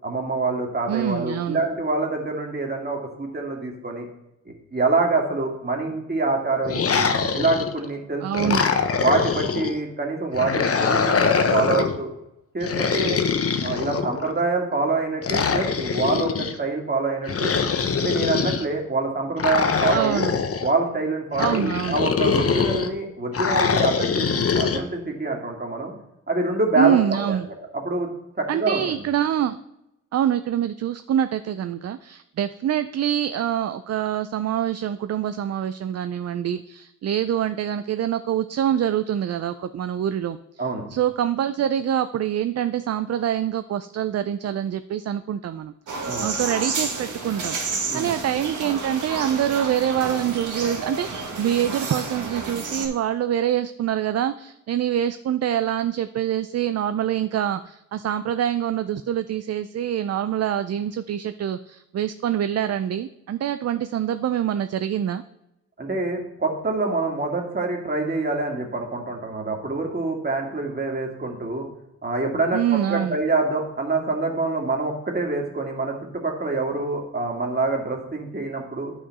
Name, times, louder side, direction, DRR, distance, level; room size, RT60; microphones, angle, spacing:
voice 1, 0.0-4.1 4.5-7.1 7.3-8.6 9.0-12.1 12.5-13.2 13.6-17.5 18.0-20.3 20.6-25.9 26.3-27.4 27.7-28.1 28.4-29.0 40.6-40.8 46.1-46.3 47.9-48.1 65.8-71.7 72.0-72.6 72.9-78.9, right 3 dB, 35° right, 1 dB, 2.1 m, -26 dB
voice 2, 0.9-1.6 8.2-8.7 19.9-20.3 21.4-22.0 26.8-27.5 28.5-29.6 30.1-40.6 40.9-47.6 47.9-65.2 72.5-73.2, right 10 dB, 55° right, 12 dB, 0.4 m, -25 dB
sound 1, 6.6-7.9 8.3-9.8 10.3-12.0 12.6-14.3 15.2-16.5 17.3-18.6 19.4-20.7 21.3-22.9 23.3-24.8, left 5 dB, 50° left, 0.8 m, -23 dB
sound 2, 45.9-52.9, right 4 dB, 80° right, 1.7 m, -30 dB
9.5 x 5.7 x 4.1 m, 0.89 s
cardioid pair, 65°, 30 cm